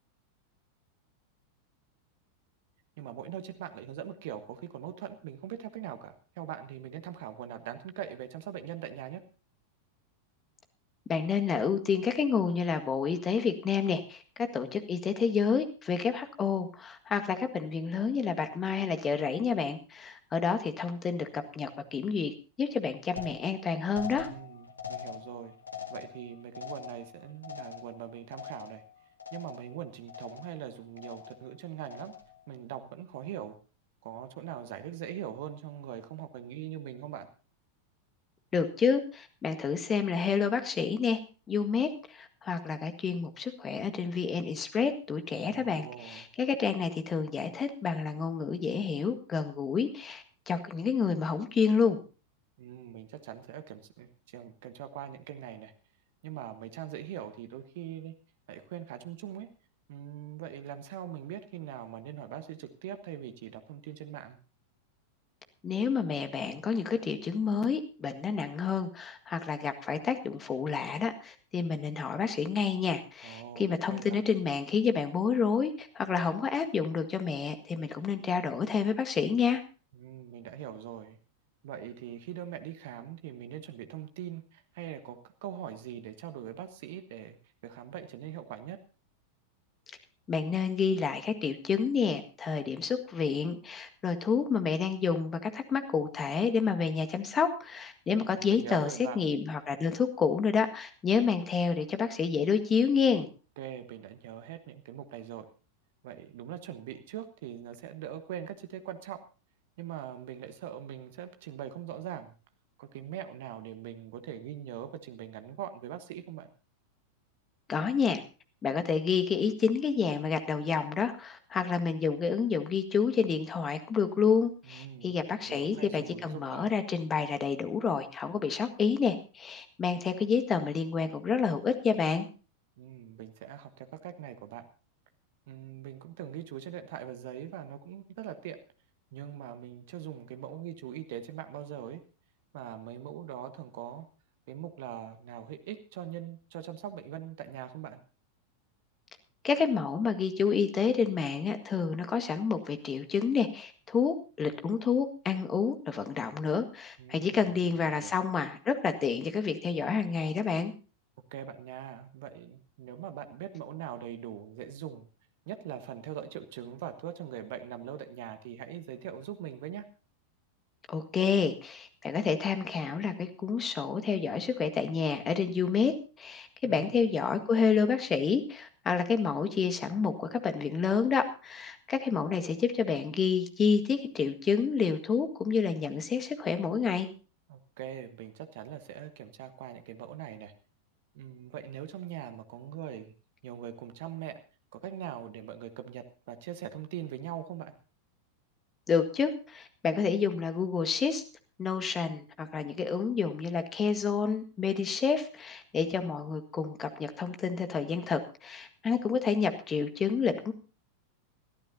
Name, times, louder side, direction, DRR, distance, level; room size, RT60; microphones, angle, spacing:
voice 1, 3.0-9.2 24.1-25.6 25.9-28.8 29.3-32.1 32.5-33.6 34.0-37.3 45.4-46.3 52.6-55.7 56.2-58.1 58.5-59.5 59.9-64.4 73.2-74.2 79.9-81.2 81.6-87.4 87.6-88.8 98.1-99.2 103.6-105.5 106.0-109.2 109.8-112.3 112.8-116.5 124.6-125.2 125.5-126.7 132.8-134.7 135.5-138.6 139.1-142.0 142.5-144.1 144.5-148.0 157.0-157.7 158.0-158.2 161.3-165.1 165.5-169.8 176.6-177.0 187.5-190.5 191.1-193.1 193.4-194.4 194.7-197.7, right 11 dB, 50° right, 10 dB, 1.3 m, -42 dB
voice 2, 11.1-24.3 38.5-41.2 41.5-52.0 65.6-79.6 90.3-98.9 99.1-103.3 117.7-118.2 118.6-132.3 149.4-160.7 170.9-187.1 198.9-201.2 201.6-210.5, left 6 dB, 20° left, 8 dB, 1.7 m, -29 dB
sound 1, 23.2-28.9 29.2-29.8 30.1-30.6 31.0-31.5 31.8-32.4, left 8 dB, 75° left, 1.6 m, -43 dB
21.0 x 14.0 x 2.7 m, 0.36 s
figure-of-eight pair, 90°, 0 cm